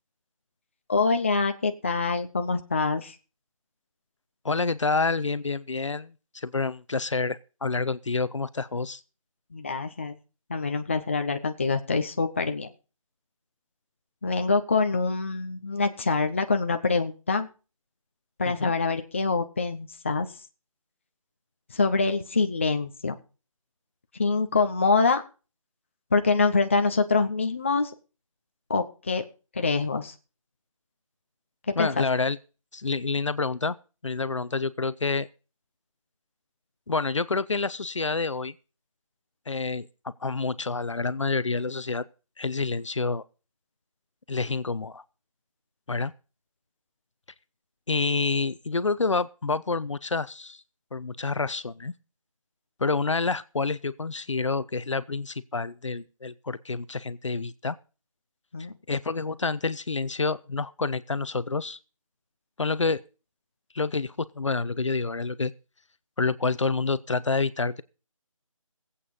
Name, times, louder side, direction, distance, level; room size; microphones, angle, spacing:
voice 1, 0.9-3.1 9.5-10.1 10.5-12.7 14.2-17.5 18.4-20.3 21.7-23.2 24.2-25.2 26.1-27.9 28.7-29.2 29.6-30.1 31.7-32.0 58.5-58.7, left 4 dB, 20° left, 0.8 m, -25 dB
voice 2, 4.4-9.0 18.4-18.7 31.7-32.4 32.7-33.8 34.0-35.3 36.9-38.5 39.5-42.0 42.4-43.2 44.3-45.0 45.9-46.1 47.9-50.6 50.9-51.9 52.8-57.8 58.9-61.8 62.6-63.0 63.7-65.5 66.2-67.8, left 4 dB, 60° left, 0.9 m, -28 dB
17.0 x 8.5 x 5.4 m
figure-of-eight pair, 170°, 18 cm